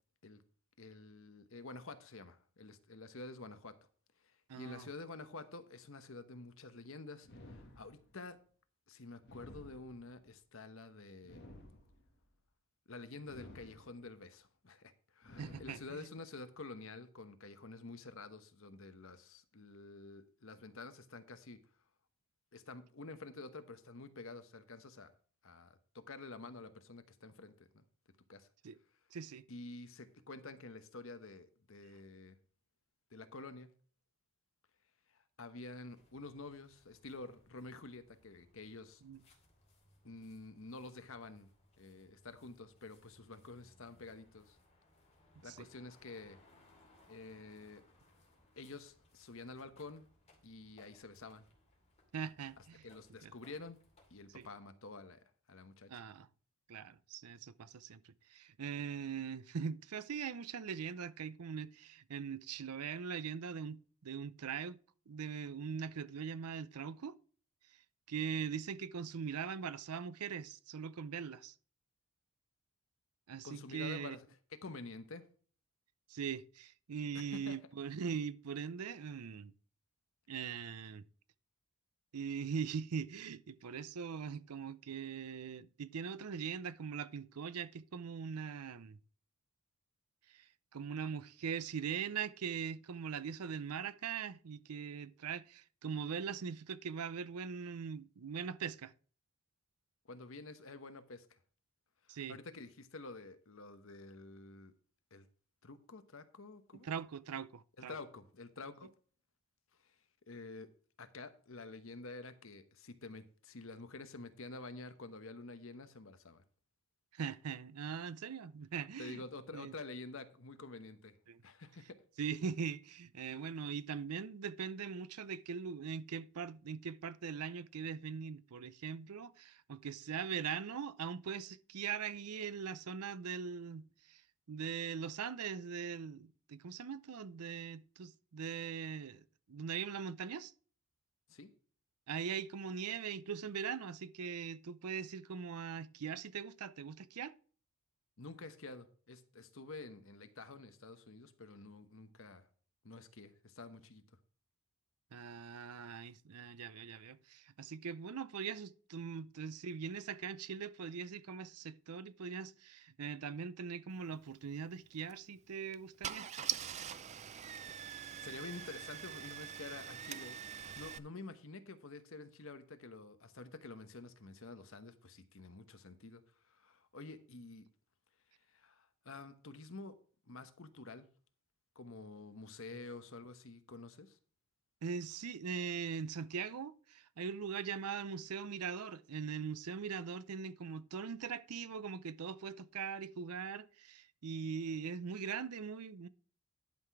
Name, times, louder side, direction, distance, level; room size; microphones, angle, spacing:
voice 1, 0.8-3.7 4.2-8.4 8.9-11.4 12.9-21.6 22.5-25.1 25.4-27.8 28.3-28.5 29.5-32.4 33.1-33.7 35.1-39.0 40.0-41.5 41.8-44.6 45.4-46.4 47.1-47.8 48.6-50.1 50.4-51.5 52.8-53.8 54.1-55.2 55.5-56.0 73.4-74.3 74.6-75.2 77.1-77.6 100.1-101.3 102.1-104.7 105.1-105.2 105.6-106.9 107.8-108.9 109.8-109.9 110.3-110.7 111.0-116.4 119.0-121.2 121.4-122.0 141.3-141.5 148.2-152.5 152.8-154.0 168.0-170.4 170.8-176.2 176.5-177.7 178.5-179.9 180.3-181.1 181.7-184.2, left 3 dB, 65° left, 1.0 m, -49 dB
voice 2, 4.5-4.9 15.4-16.1 28.6-28.8 29.1-29.4 39.0-39.2 45.4-45.7 52.1-52.9 53.2-53.3 54.3-54.5 55.9-56.3 56.7-64.8 65.1-67.2 68.1-71.5 73.3-74.2 76.1-79.5 80.3-81.0 82.1-89.0 90.3-98.9 102.1-102.4 106.8-107.9 117.1-119.2 119.5-119.7 121.3-121.4 122.2-134.2 134.5-140.5 142.1-147.3 155.1-166.3 184.8-196.1, right 6 dB, 90° right, 0.5 m, -41 dB
sound 1, 7.2-8.3 9.2-10.3 11.2-12.3 13.2-14.3 15.2-16.3, left 1 dB, 50° left, 1.8 m, -55 dB
sound 2, 35.9-54.5, left 2 dB, 30° left, 2.5 m, -68 dB
Car / Engine starting, 164.9-165.1 165.7-165.8 166.0-171.0, right 9 dB, 30° right, 0.3 m, -43 dB
11.0 x 5.8 x 4.7 m
head